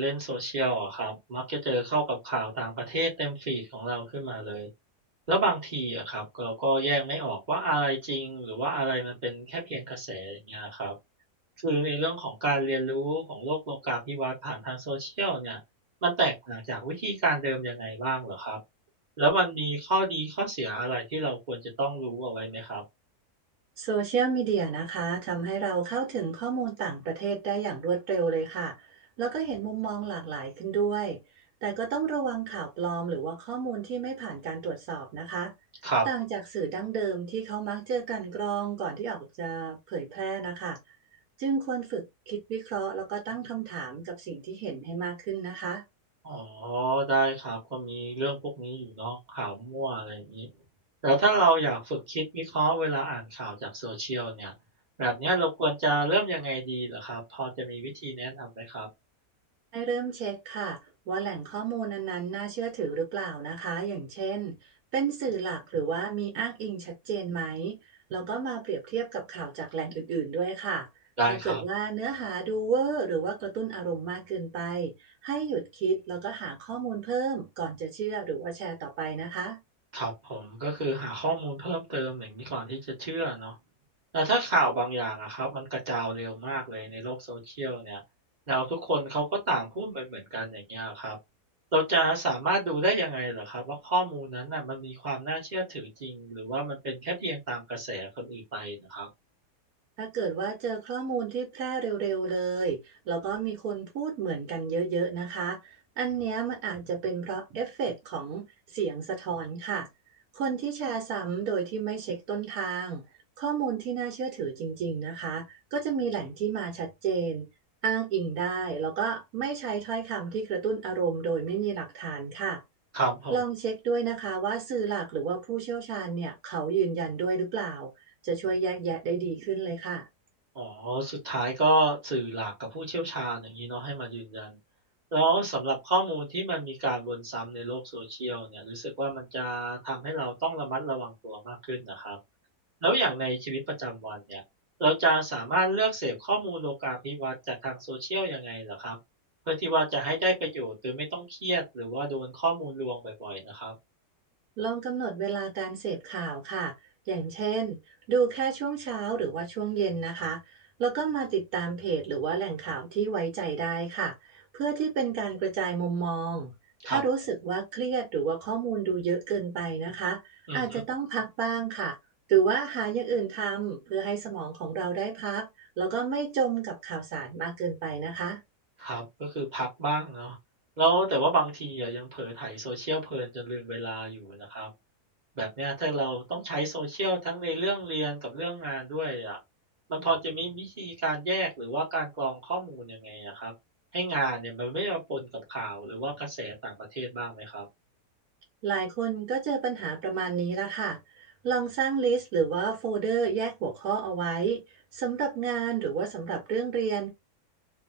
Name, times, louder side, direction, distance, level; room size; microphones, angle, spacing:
voice 1, 0.0-4.7 5.3-10.9 11.6-15.6 16.0-18.6 19.2-22.8 35.8-36.1 46.2-50.5 51.0-54.5 55.0-58.9 71.2-71.6 79.9-83.5 84.1-88.0 88.5-91.2 91.7-99.1 122.9-123.4 130.5-134.6 135.1-142.2 142.8-144.4 144.8-149.0 149.5-153.7 166.8-167.0 170.5-170.8 178.8-180.4 180.8-184.7 185.4-189.4 189.9-193.5 193.9-197.7, right 2 dB, 35° right, 0.7 m, -29 dB
voice 2, 23.8-28.7 29.2-31.2 31.6-35.5 36.0-40.8 41.4-45.8 59.7-60.8 61.1-64.5 64.9-67.7 68.1-70.9 71.3-79.6 100.0-109.9 110.3-113.0 113.4-117.5 117.8-122.6 123.3-127.9 128.2-130.1 154.6-156.7 157.1-157.8 158.1-166.5 166.8-172.0 172.3-178.4 198.6-201.0 201.4-207.1, right 6 dB, 70° right, 1.2 m, -30 dB
2.6 x 2.5 x 2.5 m
omnidirectional pair, 1.7 m